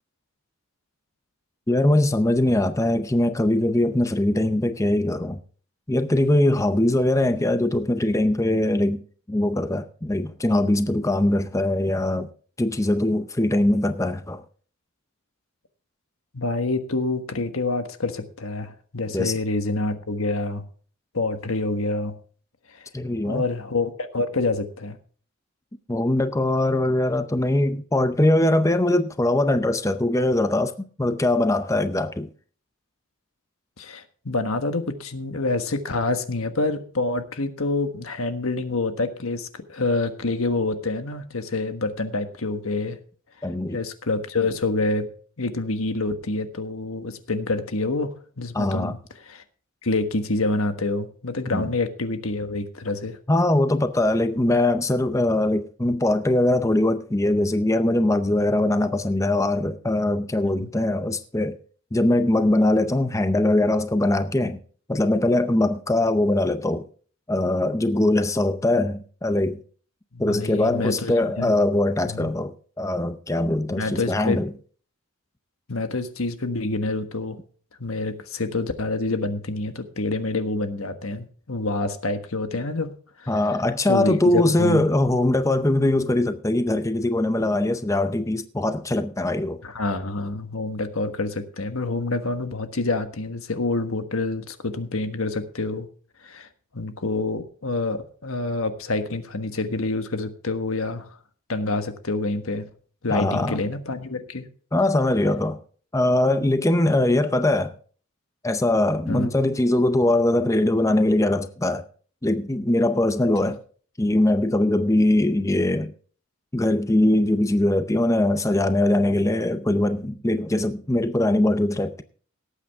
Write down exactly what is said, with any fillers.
यार मुझे समझ नहीं आता है कि मैं कभी कभी अपने फ्री टाइम पे क्या ही करूँ। यार तेरी कोई हॉबीज वगैरह है क्या जो तू अपने फ्री टाइम पे लाइक वो करता है, लाइक किन हॉबीज पे तू काम करता है या जो चीज़ें तू फ्री टाइम में करता है। भाई तू क्रिएटिव आर्ट्स कर सकता है। जैसे जैसे रेजिन आर्ट हो गया, पॉटरी हो गया। सही है। और होम डेकोर पे जा सकता है। होम डेकोर वगैरह तो नहीं, पॉटरी वगैरह पे यार मुझे थोड़ा बहुत इंटरेस्ट है। तू क्या क्या करता है उसमें, मतलब क्या बनाता है एग्जैक्टली। बनाता तो कुछ वैसे खास नहीं है, पर पॉटरी तो हैंड बिल्डिंग वो होता है। क्ले क्ले के वो होते हैं ना, जैसे बर्तन टाइप के हो गए या स्कल्पचर्स हो गए। एक व्हील होती है तो स्पिन करती है वो, जिसमें तुम हाँ क्ले की चीज़ें बनाते हो। मतलब ग्राउंडिंग एक्टिविटी है वो एक तरह से। हाँ, वो तो पता है। लाइक मैं अक्सर लाइक पॉटरी वगैरह थोड़ी बहुत की है। जैसे कि यार मुझे मग्स वगैरह बनाना पसंद है और अ, क्या बोलते हैं उस पे, जब मैं एक मग बना लेता हूँ हैंडल वगैरह उसका बना के, मतलब मैं पहले मग का वो बना लेता हूँ, अ, जो गोल हिस्सा होता है लाइक, फिर उसके भाई बाद मैं उस तो पर मैं, वो अटैच करता हूँ, अ, क्या बोलते हैं उस मैं तो चीज़ इस का, पे हैंडल। मैं तो इस चीज़ पे बिगिनर हूँ, तो मेरे से तो ज़्यादा चीज़ें बनती नहीं है। तो टेढ़े मेढ़े वो बन जाते हैं, वास टाइप के होते हैं ना जो। हाँ अच्छा, वो तो तू लेके उसे जाते हैं। होम डेकोर पे भी तो यूज कर ही सकता है कि घर के किसी कोने में लगा लिया, सजावटी पीस बहुत अच्छा लगता है भाई वो। हाँ हाँ, होम डेकोर कर सकते हैं, पर होम डेकोर में बहुत चीज़ें आती हैं। जैसे ओल्ड बोटल्स को तुम पेंट कर सकते हो, उनको अपसाइकलिंग फर्नीचर के लिए यूज़ कर सकते हो, या टंगा सकते हो कहीं पे लाइटिंग के लिए हाँ ना, पानी भर के। हाँ, समझ गया तो। अ, लेकिन अ, यार पता है, ऐसा उन हाँ। सारी चीज़ों को तो और ज़्यादा क्रिएटिव बनाने के लिए क्या कर सकता है। लेकिन मेरा पर्सनल वो है कि मैं भी कभी कभी ये घर की जो भी चीज़ें रहती हैं उन्हें सजाने वजाने के लिए कुछ बहुत, like, जैसे मेरी पुरानी बॉटल्स रहती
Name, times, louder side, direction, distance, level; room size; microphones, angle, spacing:
voice 1, 1.7-5.4 5.9-9.0 9.3-12.3 12.6-14.4 19.1-19.3 22.9-23.4 25.9-32.3 43.4-43.8 48.5-48.9 51.5-51.6 53.3-61.6 61.9-64.6 64.9-66.9 67.3-69.6 70.2-74.5 83.3-89.6 103.1-103.6 104.7-105.6 105.9-107.7 108.4-111.8 112.2-113.6 114.0-115.9 116.5-122.0, left 1 dB, 15° left, 0.6 m, -21 dB
voice 2, 16.3-20.6 21.1-22.2 22.7-22.9 23.2-25.0 33.8-43.0 43.7-45.1 45.4-49.4 49.8-53.2 60.4-60.7 70.1-71.5 72.1-72.3 73.7-74.4 75.7-77.4 77.8-82.9 83.2-83.4 83.9-84.9 89.6-95.9 96.2-96.5 96.7-101.1 101.5-102.7 103.0-104.5 109.1-109.4 113.2-113.5, left 2 dB, 85° left, 1.4 m, -27 dB
18.0 x 8.5 x 3.5 m
head